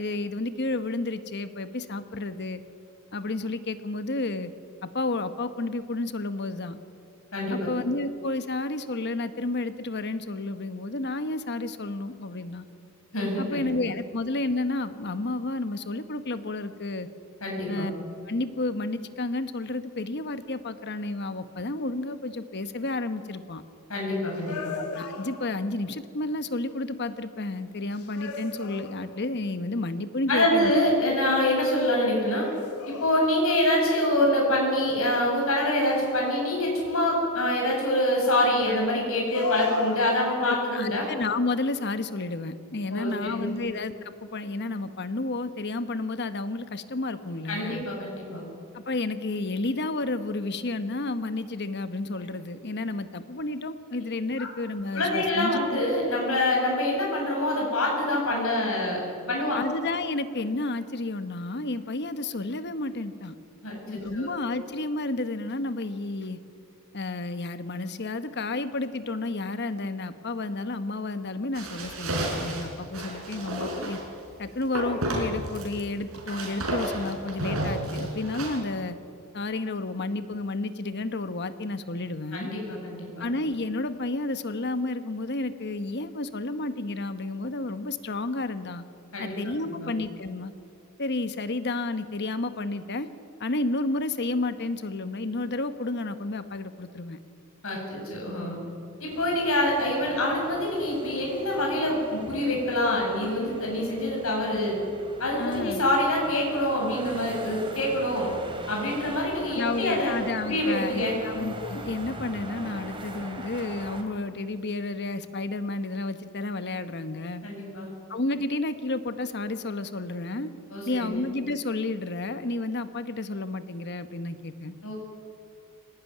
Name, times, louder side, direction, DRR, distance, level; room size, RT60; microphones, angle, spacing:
voice 1, 0.0-2.6 3.1-4.5 4.8-6.8 7.5-12.6 13.4-17.1 17.7-17.9 18.3-23.6 24.7-30.7 40.5-47.8 48.7-55.6 59.5-63.4 63.9-66.4 66.9-74.0 74.4-79.0 79.3-82.5 83.2-88.8 89.2-90.5 91.0-93.1 93.4-97.2 105.4-105.8 109.5-117.4 118.1-120.5 120.8-124.7, left 2 dB, 50° left, 11 dB, 1.1 m, -31 dB
voice 2, 13.1-13.6 17.4-17.9 23.9-24.7 30.3-32.4 32.9-41.0 42.9-43.7 47.5-48.4 54.4-54.5 54.9-59.0 59.3-59.6 63.6-63.8 64.1-64.3 82.3-83.3 89.1-89.4 89.6-89.9 97.6-98.6 99.0-104.8 105.2-108.3 108.7-110.1 110.4-111.1 117.4-117.9 120.7-121.2 124.8-124.9, left 1 dB, 65° left, -1 dB, 7.6 m, -26 dB
sound 1, 24.4-25.8 27.9-29.4 32.4-33.7 35.8-36.9 39.3-40.7, left 5 dB, 85° left, 2.3 m, -35 dB
sound 2, 71.5-74.1 74.7-75.8 76.1-78.6, right 1 dB, 65° right, 5.7 m, -31 dB
sound 3, 99.1-114.0, right 1 dB, 25° right, 3.1 m, -42 dB
23.5 x 19.0 x 9.9 m, 2.4 s
head